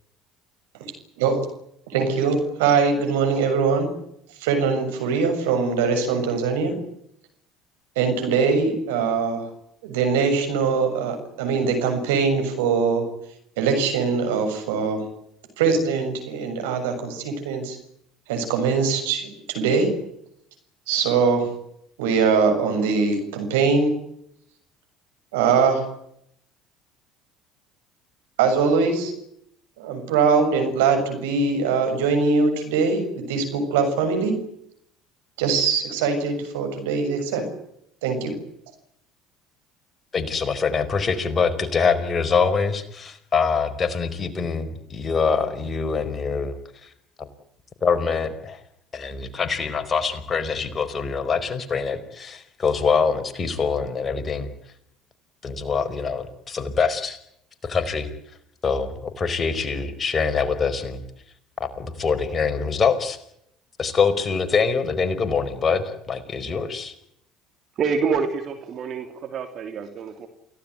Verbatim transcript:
Oh, thank you. Hi, good morning, everyone. Ferdinand Furia from Dar es Salaam, Tanzania. And today, uh, the national, uh, I mean, the campaign for election of uh, the president and other constituents has commenced today. So we are on the campaign. Uh, as always, I'm proud and glad to be uh, joining you today with this book club family. Just excited for today's exam. Thank you. Thank you so much, Fred. I appreciate you, bud. Good to have you here as always. Uh, definitely keeping you, uh, you and your uh, government and your country in our thoughts and prayers as you go through your elections, praying it goes well and it's peaceful and, and everything as well, you know, for the best for the country. So appreciate you sharing that with us and uh, look forward to hearing the results. Let's go to Nathaniel. Nathaniel, good morning, bud. Mike is yours. Hey, good morning, Cecil. Good morning, Clubhouse. How you guys doing this morning?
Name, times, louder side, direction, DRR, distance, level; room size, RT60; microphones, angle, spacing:
voice 1, 1.9-3.9 4.4-6.8 8.0-9.4 9.8-13.1 13.6-15.0 15.6-17.8 18.3-19.3 19.5-19.9 20.9-21.5 22.0-23.9 25.3-25.8 28.4-29.1 29.8-34.4 35.4-37.4 38.0-38.4, right 5 dB, 75° right, 6 dB, 7.1 m, -22 dB
voice 2, 40.1-46.5 47.8-48.6 48.9-54.5 55.4-57.2 57.7-58.1 58.6-61.0 61.6-63.2 63.8-66.9, left 5 dB, 35° left, 9 dB, 4.7 m, -24 dB
voice 3, 67.8-70.3, right 5 dB, 50° right, 7 dB, 3.1 m, -27 dB
29.0 x 17.0 x 9.5 m, 0.75 s
hypercardioid pair, 65°, 0 cm